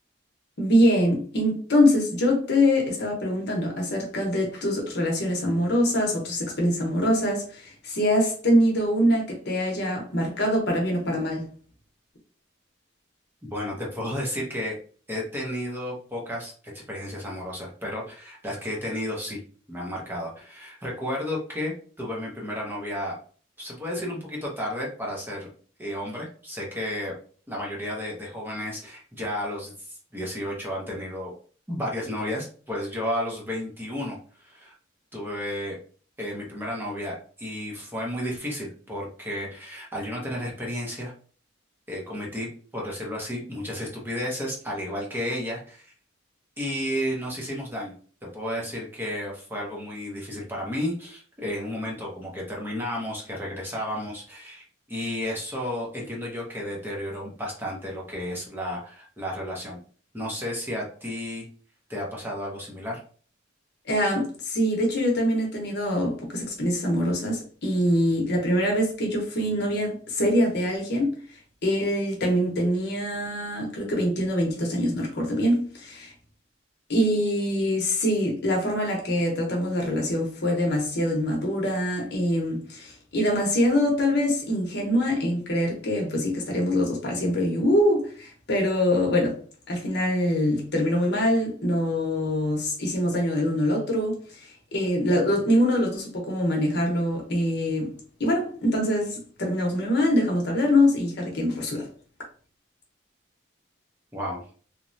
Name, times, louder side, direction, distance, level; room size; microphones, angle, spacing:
voice 1, 0.6-11.5 63.8-71.2 71.6-76.1 76.9-89.4 89.7-97.9 98.2-101.9, left 1 dB, 55° left, 0.9 m, -24 dB
voice 2, 13.4-14.8 15.1-19.4 19.7-23.2 23.6-25.5 25.8-27.1 27.5-31.3 31.7-34.7 35.1-35.8 36.2-41.1 41.9-45.9 46.6-47.9 48.2-59.8 60.1-61.4 61.9-63.0 104.1-104.4, equal, 10° right, 0.6 m, -32 dB
3.0 x 2.1 x 2.6 m
head